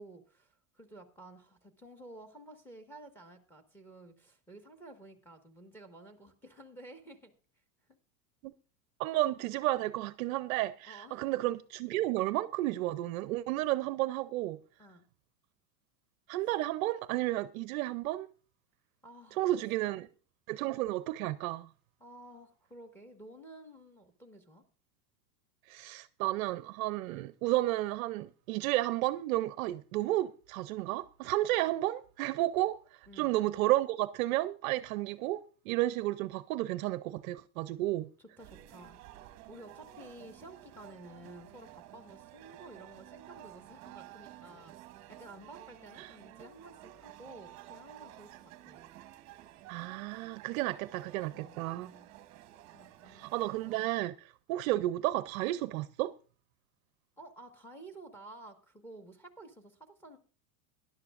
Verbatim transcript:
그래도 약간 대청소 한 번씩 해야 되지 않을까. 지금 여기 상태를 보니까 좀 문제가 많은 것 같긴 한데. 한번 뒤집어야 될 것 같긴 한데 어. 아 근데 그럼 주기는 얼만큼이 좋아 너는? 오늘은 한 번 하고 어. 한 달에 한 번? 아니면 이 주에 한 번? 아 청소 주기는 대청소는 어떻게 할까? 아 그러게. 너는 어떤 게 좋아? 나는 한 우선은 한 이 주에 한 번 정 아 너무 자주인가? 삼 주에 한 번 해 보고 좀 음. 너무 더러운 것 같으면 빨리 당기고 이런 식으로 좀 바꿔도 괜찮을 것 같아 가지고. 좋다, 좋다. 우리 어차피 시험 기간에는 서로 바빠서 숙고 이런 거 신경 쓰고 쓸 것 같으니까 약간 안 바쁠 때는 그냥 이 주에 한 번씩 하고 그렇게 하면 좋을 것 같아. 아 그게 낫겠다, 그게 낫겠다. 아 나 근데 혹시 여기 오다가 다이소 봤어? 어, 아, 다이소 나 그거 뭐 살 거 있어서 사뒀었,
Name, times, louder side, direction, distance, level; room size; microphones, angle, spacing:
voice 1, 0.0-7.3 10.8-11.5 14.8-15.0 19.0-20.0 22.0-24.6 33.1-33.3 38.2-39.0 39.5-48.8 51.3-52.1 52.7-53.3 57.2-60.2, right 1 dB, 5° left, 1.5 m, -52 dB
voice 2, 9.0-14.6 16.3-18.3 19.4-20.1 20.5-21.7 25.7-32.8 33.2-38.1 46.0-46.1 49.7-51.9 53.1-54.2 54.5-56.1, right 16 dB, 55° right, 0.6 m, -32 dB
Seattle Public Market Center, 38.4-53.8, right 13 dB, 35° right, 1.1 m, -53 dB
19.0 x 11.5 x 2.5 m
supercardioid pair, 145°, 49 cm